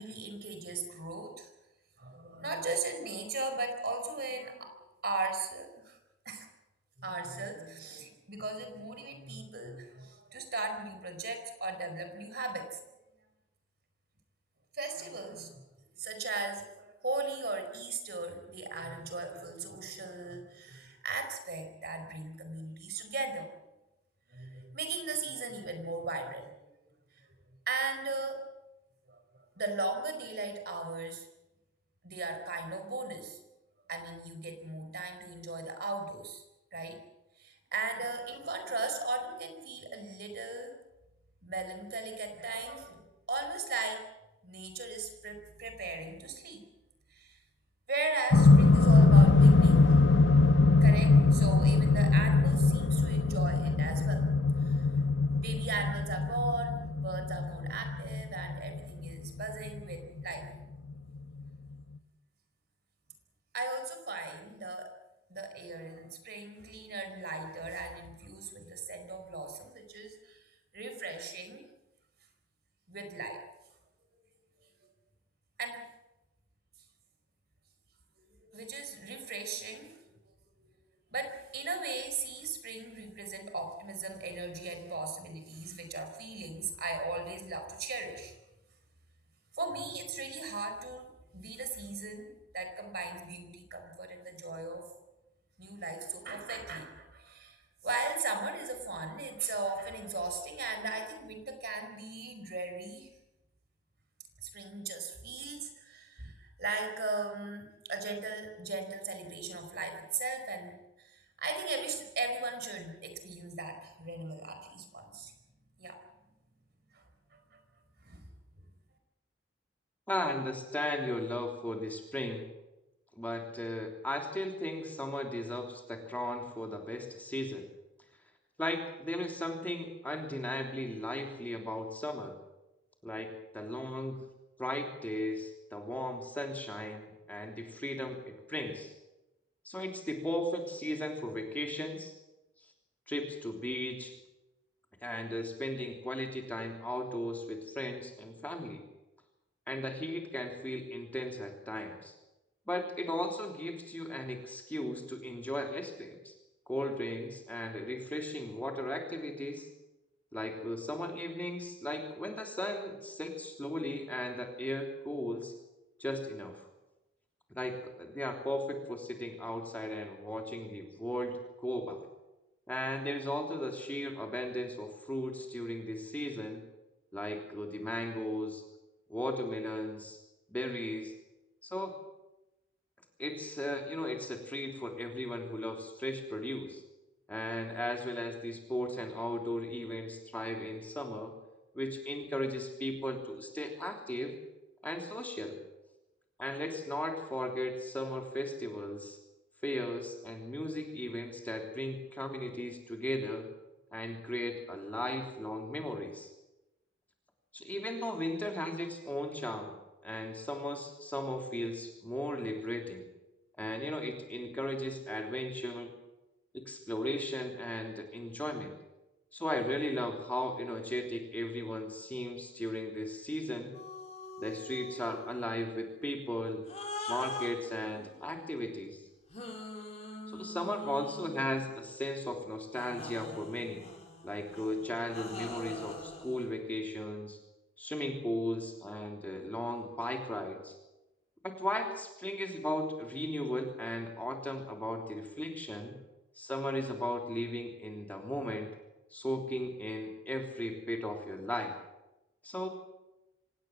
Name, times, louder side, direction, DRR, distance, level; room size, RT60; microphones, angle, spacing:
voice 1, 0.0-1.5 2.0-6.0 6.2-6.5 7.0-12.7 14.7-15.6 16.0-23.5 24.3-26.5 27.7-28.4 29.1-29.2 29.6-31.3 32.0-33.4 33.9-36.4 36.7-37.0 37.4-40.8 41.4-43.0 43.3-44.1 44.4-46.6 47.1-47.4 47.9-50.0 50.8-54.3 54.6-54.9 55.3-60.5 63.5-64.9 65.3-70.4 70.7-71.7 72.9-73.4 75.6-75.8 78.4-80.1 80.6-80.7 81.1-88.3 89.5-94.8 95.6-97.6 97.8-103.1 104.4-115.3 115.8-116.0 116.9-117.0 117.5-117.6 118.0-118.3, right 3 dB, 60° right, 7 dB, 4.6 m, -37 dB
sound 1, 48.3-60.4 61.4-61.5, left 3 dB, 90° left, 1.1 m, -23 dB
voice 2, 120.1-122.5 123.2-127.7 128.6-132.3 133.0-134.2 134.6-138.9 139.7-142.1 143.1-144.2 145.0-148.8 149.7-152.1 152.7-156.3 156.7-159.7 160.3-165.5 166.0-166.6 167.5-172.1 172.7-176.6 177.1-178.6 179.1-180.2 180.5-181.1 181.6-181.9 183.2-186.8 187.3-191.4 191.7-194.4 194.8-195.6 196.4-199.2 199.6-203.5 203.9-206.3 207.5-209.7 210.0-213.1 213.6-215.9 216.5-218.8 219.3-223.8 224.4-226.6 227.1-229.0 230.3-233.9 234.2-237.4 237.8-240.8 241.4-246.0 246.4-248.7 249.1-251.7 252.4-252.7, left 1 dB, 10° left, 3 dB, 3.3 m, -37 dB
sound 2, 223.7-225.4 226.7-228.5 229.3-231.8 232.7-236.5, left 2 dB, 35° left, 4.9 m, -44 dB
26.0 x 18.5 x 7.4 m, 0.95 s
head